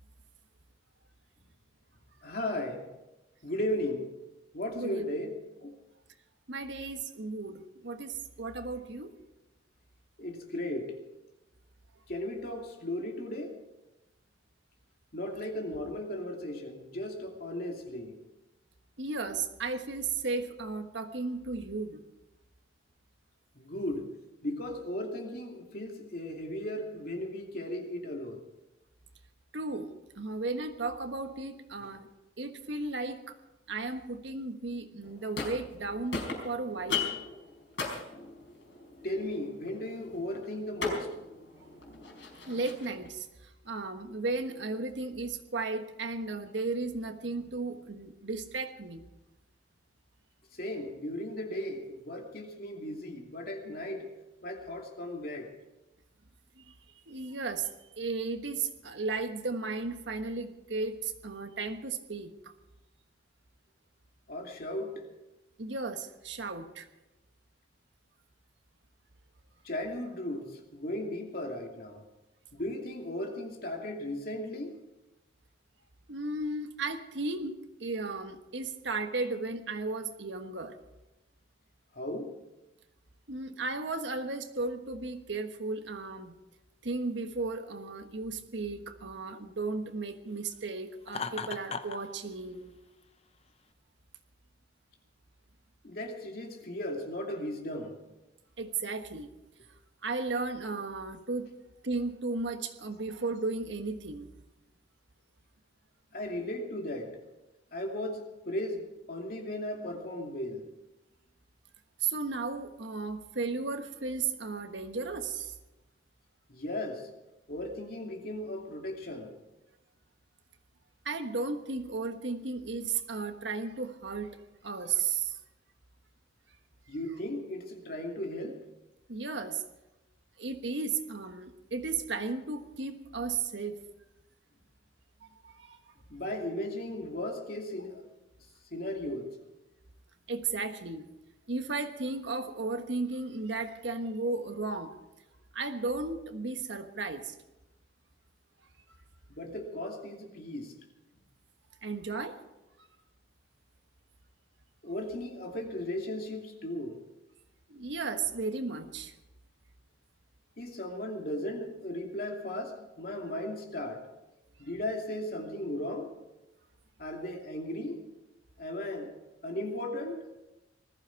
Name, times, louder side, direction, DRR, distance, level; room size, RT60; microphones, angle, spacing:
voice 1, 2.2-2.9 3.4-4.1 4.5-5.3 5.6-5.7 10.2-11.0 12.1-13.5 15.1-18.2 23.5-24.1 24.4-28.4 31.8-31.9 39.0-41.2 50.5-54.1 54.4-55.5 64.3-65.1 69.6-72.0 72.5-74.8 81.9-82.3 95.8-98.0 106.1-107.2 107.7-110.7 116.5-117.1 117.5-119.4 126.9-128.6 136.1-138.0 138.7-139.3 149.3-150.7 154.8-157.0 160.6-164.1 164.6-166.1 167.0-168.0 168.6-169.1 169.4-170.2, left 1 dB, 55° left, 1 dB, 2.7 m, -36 dB
voice 2, 6.5-9.1 19.0-22.0 29.5-32.1 32.4-33.3 33.7-37.1 42.5-43.3 43.6-49.0 56.6-56.7 57.1-57.7 58.0-62.5 65.6-66.9 76.1-80.8 83.3-86.3 86.8-92.7 98.6-99.4 100.0-101.5 101.8-104.3 112.0-115.5 121.0-124.4 124.6-125.4 129.1-129.6 130.4-133.8 135.2-135.8 140.3-141.0 141.5-144.9 145.5-147.3 151.8-152.4 157.7-159.1, right 3 dB, 75° right, 7 dB, 1.4 m, -35 dB
Bat Bludgeoning, 35.0-35.8 36.1-43.1, left 4 dB, 75° left, 4.9 m, -38 dB
Laughter, 91.1-92.0, left 5 dB, 35° left, 0.8 m, -36 dB
20.0 x 14.5 x 4.7 m, 0.98 s
head